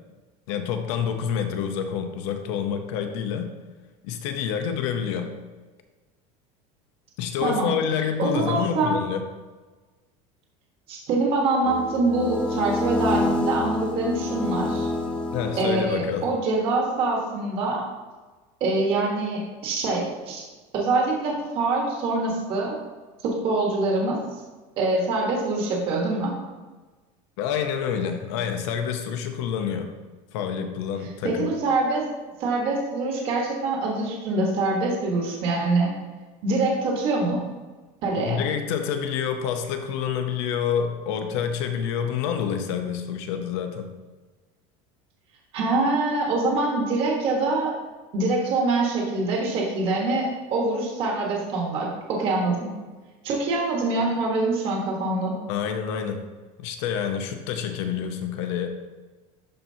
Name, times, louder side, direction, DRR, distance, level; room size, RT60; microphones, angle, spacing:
voice 1, 0.5-3.5 4.0-5.3 7.2-9.2 15.3-16.3 27.4-29.9 30.3-31.5 38.2-43.9 55.5-56.3 56.6-58.7, left 8 dB, 65° left, 6 dB, 0.9 m, -28 dB
voice 2, 8.2-9.0 10.9-14.9 15.5-17.8 18.6-20.4 20.7-22.7 23.2-24.2 24.8-26.3 31.2-32.1 32.4-35.9 36.4-37.4 38.0-38.4 45.5-47.7 48.1-52.7 53.2-55.4, right 2 dB, 35° right, -2 dB, 1.3 m, -24 dB
sound 1, 11.6-16.3, left 2 dB, 5° left, 0.4 m, -28 dB
12.0 x 4.4 x 2.8 m, 1.3 s
cardioid pair, 175°, 16 cm